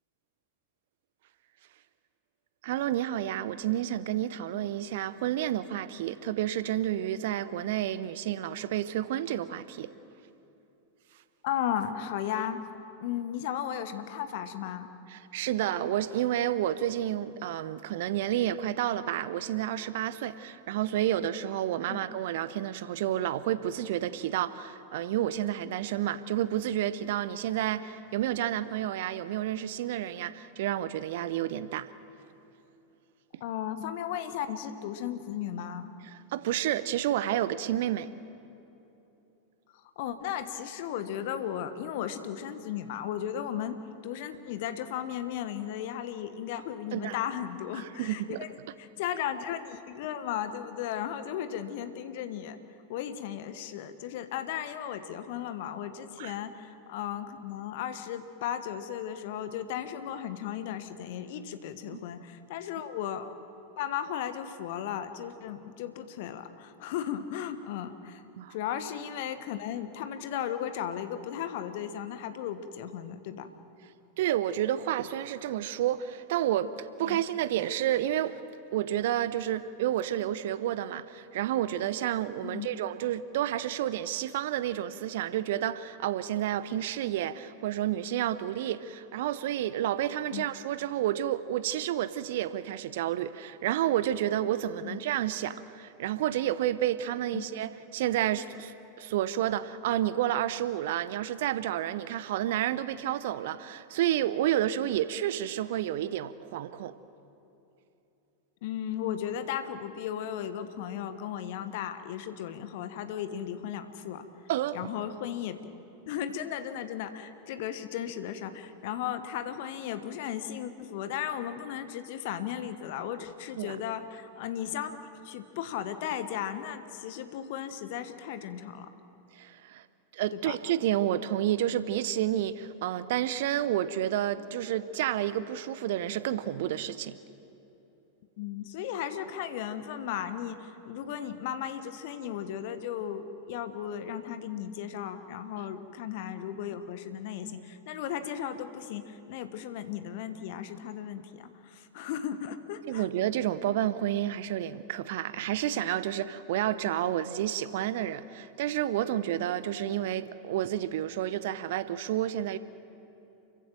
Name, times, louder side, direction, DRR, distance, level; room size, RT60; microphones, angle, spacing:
voice 1, 2.6-9.9 15.1-31.9 36.3-38.1 46.9-47.2 48.0-48.5 56.2-56.3 61.9-62.0 68.4-68.5 74.2-78.4 78.7-106.9 114.5-114.8 123.6-123.8 129.4-129.8 130.1-137.2 152.9-162.6, right 12 dB, 55° right, 15 dB, 0.7 m, -30 dB
voice 2, 11.4-12.6 13.0-14.9 21.9-22.0 33.4-35.9 39.7-43.8 44.0-48.5 48.8-52.6 52.9-63.3 63.8-68.2 68.5-73.5 77.0-77.2 82.4-82.7 90.3-90.4 94.8-95.0 97.3-97.5 108.6-114.2 114.7-115.7 116.1-128.9 130.3-130.6 138.4-153.1, left 10 dB, 50° left, 10 dB, 1.3 m, -35 dB
29.0 x 15.0 x 7.6 m, 2.9 s
figure-of-eight pair, 90°, 0 cm